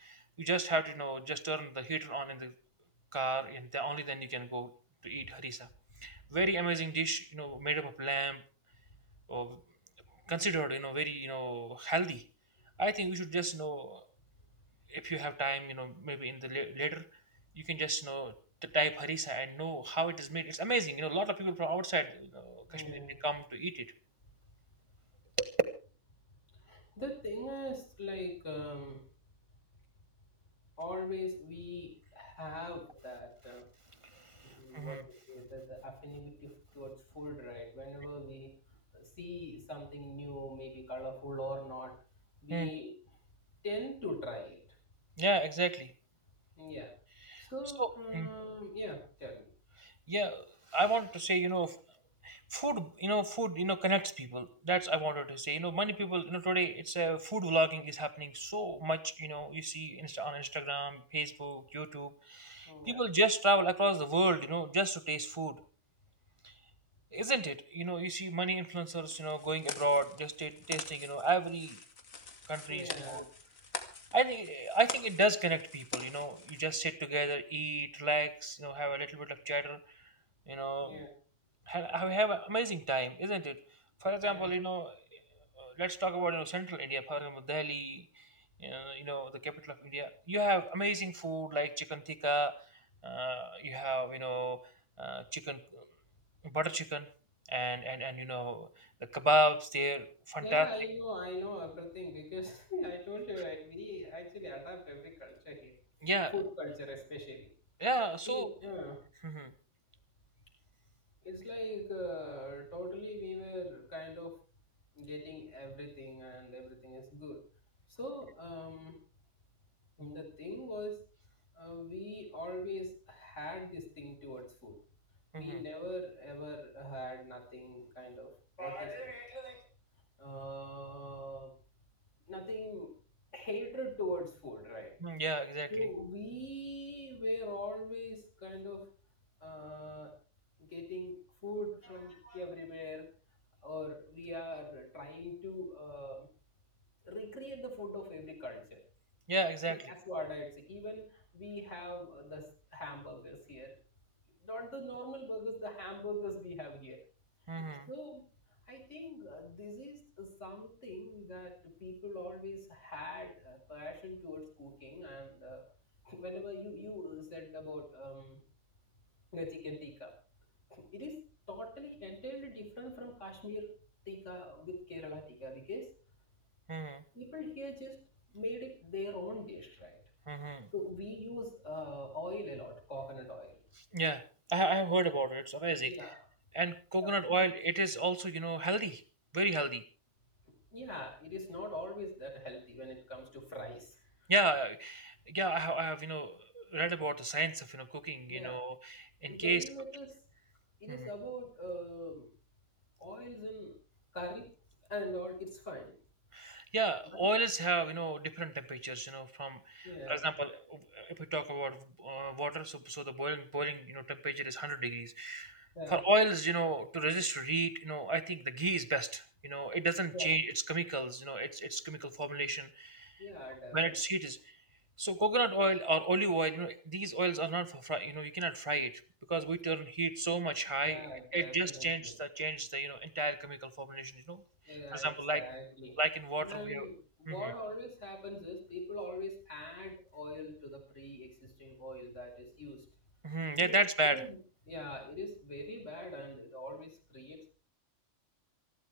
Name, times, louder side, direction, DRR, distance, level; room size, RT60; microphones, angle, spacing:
voice 1, 0.0-2.5 3.1-4.7 5.0-5.7 6.0-8.4 9.3-9.6 10.3-12.2 12.8-14.0 14.9-17.0 17.5-18.3 18.6-23.9 25.4-25.5 34.1-35.0 42.5-42.7 45.2-45.9 47.3-47.5 47.8-48.3 49.8-51.8 52.2-65.6 66.4-66.5 67.1-71.8 72.5-73.2 74.1-79.8 80.5-81.0 81.7-83.6 84.0-85.2 85.6-88.3 88.6-92.5 93.0-94.6 95.0-95.8 96.4-97.1 97.5-98.7 99.1-100.7 106.0-106.3 107.8-108.5 109.2-109.5 125.3-125.6 135.0-135.7 149.3-149.8 157.5-157.9 176.7-177.0 180.3-180.7 183.9-184.2 184.5-186.1 186.5-189.0 189.3-189.8 194.3-199.6 200.9-201.1 206.3-223.1 223.7-224.6 225.0-229.0 229.3-234.4 234.7-235.4 236.0-236.9 237.3-237.5 243.2-244.2, right 2 dB, 25° right, 12 dB, 1.3 m, -33 dB
voice 2, 22.7-23.2 26.6-29.0 30.8-33.7 34.4-35.0 35.3-38.5 38.9-41.9 42.4-42.9 43.6-44.6 46.6-46.9 47.4-49.5 62.7-63.0 72.7-73.3 80.8-81.1 84.2-84.5 100.4-105.7 106.3-107.5 108.3-109.0 111.2-114.3 115.0-117.4 117.9-119.0 120.0-121.0 121.5-124.8 125.4-128.3 128.6-129.7 130.2-131.5 132.3-132.9 133.3-134.9 135.7-138.8 139.4-140.1 140.6-141.2 141.4-143.1 143.6-146.3 147.0-148.8 149.9-152.4 152.7-153.8 154.4-157.0 157.6-158.3 158.7-161.5 161.8-165.6 166.1-168.4 169.3-170.1 170.7-173.7 174.1-175.9 177.1-178.0 178.3-180.0 180.4-183.6 185.8-186.2 187.0-187.4 190.7-194.0 198.3-198.6 199.3-200.1 200.8-202.3 203.0-203.7 204.1-204.5 204.9-205.9 209.8-210.2 215.8-216.0 220.1-220.3 223.2-223.9 230.8-232.1 234.7-235.9 236.4-242.8 243.6-243.8 244.1-244.4 244.7-247.6, left 1 dB, 65° left, 0 dB, 5.4 m, -42 dB
sound 1, 69.1-76.6, left 4 dB, 85° left, 2.5 m, -45 dB
27.5 x 12.0 x 3.5 m, 0.36 s
omnidirectional pair, 1.4 m